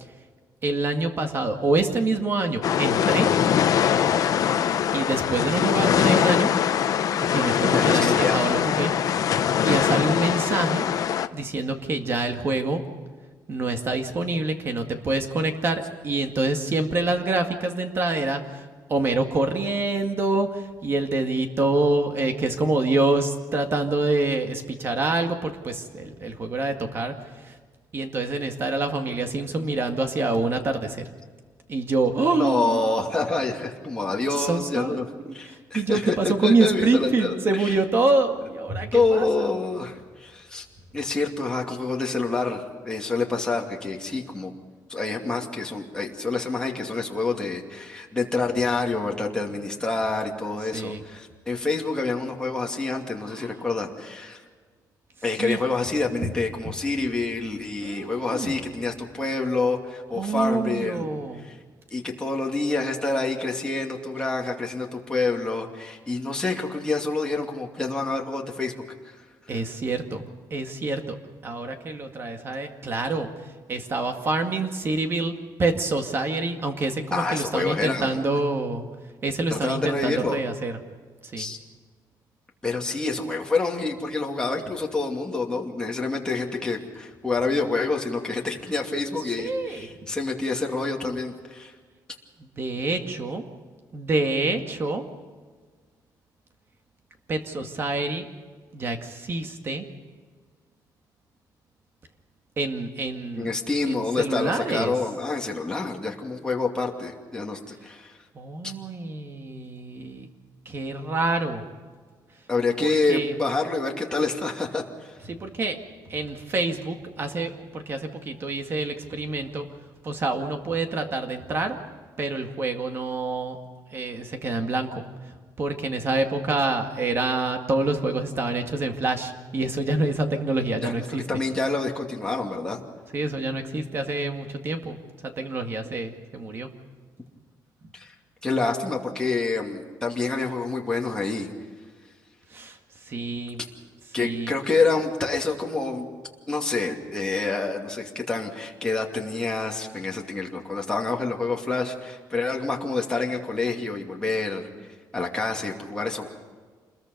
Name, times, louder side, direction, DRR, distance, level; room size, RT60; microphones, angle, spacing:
voice 1, 0.6-3.3 4.9-6.5 7.2-8.9 9.6-10.9 11.3-12.8 13.5-27.6 27.9-31.1 31.7-32.8 34.4-35.0 35.3-39.5 49.5-49.6 50.7-51.0 53.4-53.5 55.4-55.6 56.2-56.3 57.8-58.6 60.1-61.5 69.5-71.2 71.4-78.9 79.2-80.8 81.2-81.5 89.2-89.9 92.4-93.4 93.9-95.0 97.3-98.3 98.7-99.9 102.6-103.5 103.9-104.9 108.3-110.3 110.7-111.6 112.8-113.3 115.3-115.8 116.1-119.7 120.0-121.8 122.2-123.6 123.9-131.2 133.1-136.7 142.5-143.6 144.2-144.5, right 2 dB, 30° right, 5 dB, 2.0 m, -26 dB
sound 1, 2.6-11.3, left 9 dB, 55° left, 0.8 m, -22 dB
voice 2, 7.7-8.4 32.4-35.1 35.3-37.8 38.9-40.7 40.9-44.5 44.9-54.4 55.2-61.1 61.4-61.5 61.9-69.2 77.1-78.2 79.5-80.4 81.4-81.6 82.6-91.7 103.4-108.2 108.6-108.7 112.5-115.2 130.8-132.8 137.9-138.1 138.4-141.5 144.1-146.1 146.5-154.7 155.1-156.3, left 3 dB, 10° left, -1 dB, 2.5 m, -27 dB
27.5 x 21.5 x 5.4 m, 1.5 s
cardioid pair, 160°, 7 cm